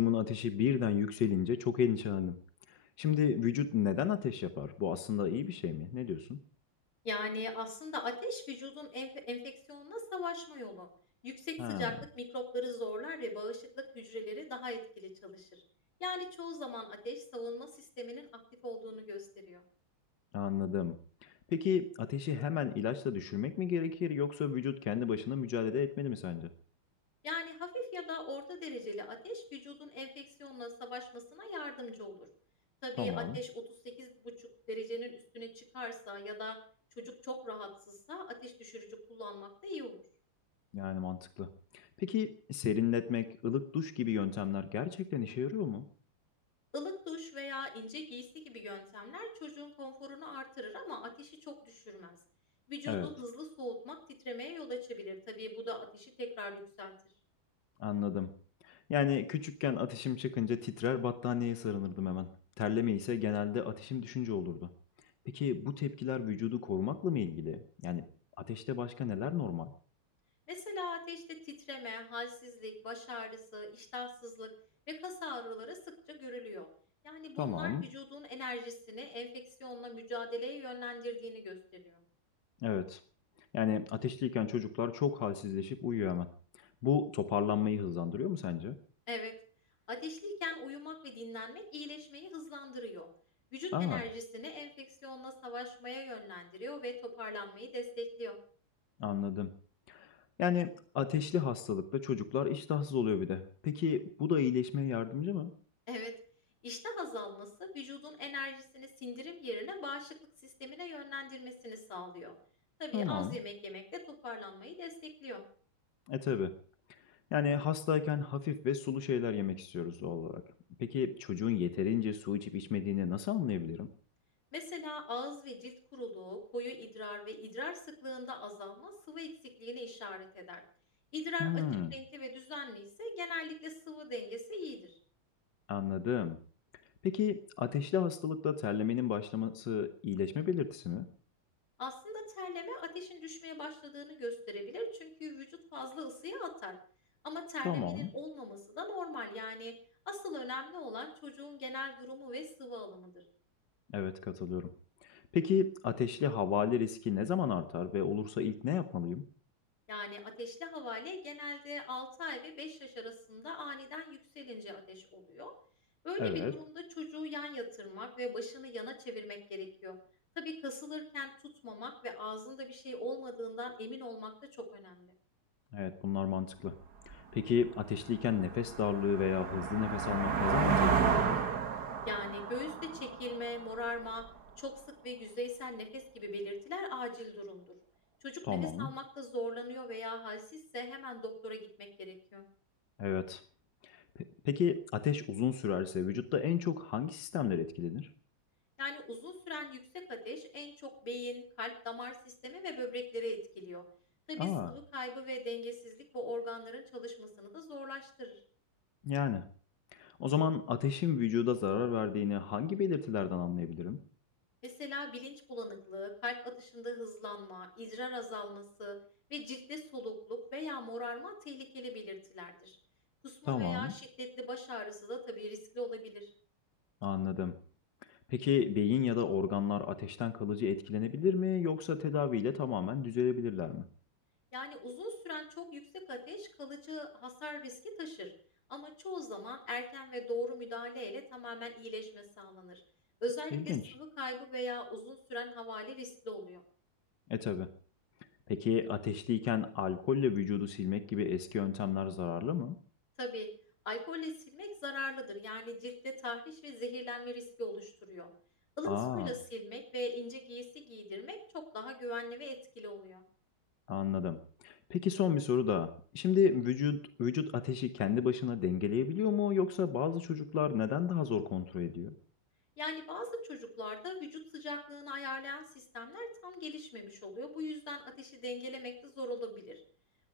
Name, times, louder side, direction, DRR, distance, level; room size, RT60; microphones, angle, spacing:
voice 1, 0.0-2.4 2.7-6.4 11.6-11.9 20.3-21.0 21.2-26.5 33.0-33.4 40.7-41.5 41.7-45.8 52.9-53.1 57.8-58.3 58.6-62.3 62.6-64.7 65.3-68.0 68.5-69.7 77.4-77.8 82.6-83.0 83.5-86.3 86.6-88.8 93.7-94.0 99.0-99.5 99.9-105.5 112.9-113.4 116.1-116.5 117.3-120.4 120.8-123.9 131.4-131.9 135.7-136.4 137.0-141.1 147.6-148.1 153.9-154.7 155.0-159.2 166.2-166.5 175.7-176.7 177.1-181.4 188.5-188.9 193.0-193.4 193.8-198.1 204.4-204.7 209.0-209.4 209.9-214.0 223.5-223.9 227.0-227.5 228.1-233.8 243.5-243.9 247.3-247.7 248.5-252.7 258.9-259.3 263.9-264.4 264.6-272.1, left 8 dB, 60° left, 9 dB, 1.6 m, -32 dB
voice 2, 7.0-10.9 11.2-15.6 16.0-18.3 18.6-19.6 27.2-32.3 32.8-33.7 34.0-36.6 37.0-40.0 46.7-52.2 52.7-54.0 54.2-56.9 70.5-74.5 74.9-75.8 76.1-76.7 77.0-81.6 81.8-82.0 89.1-89.3 89.9-93.1 93.5-98.4 105.9-106.1 106.6-110.1 110.4-112.3 112.8-115.4 124.5-129.3 129.6-130.6 131.1-131.6 131.9-134.9 141.8-146.8 147.2-149.7 150.1-153.1 159.9-165.5 166.0-170.0 170.4-171.3 171.6-174.3 174.6-175.1 182.1-184.2 184.6-187.7 188.2-192.4 198.8-203.8 204.3-208.4 214.6-219.0 219.3-222.8 223.2-226.3 234.5-235.8 236.1-238.3 238.7-242.8 243.2-246.6 253.2-253.5 253.9-258.3 258.8-263.2 272.8-279.8, left 2 dB, 80° left, 3 dB, 4.4 m, -41 dB
sound 1, 177.1-177.2 177.7-184.3, right 6 dB, 50° right, 1.9 m, -32 dB
19.5 x 15.0 x 4.9 m, 0.43 s
omnidirectional pair, 2.4 m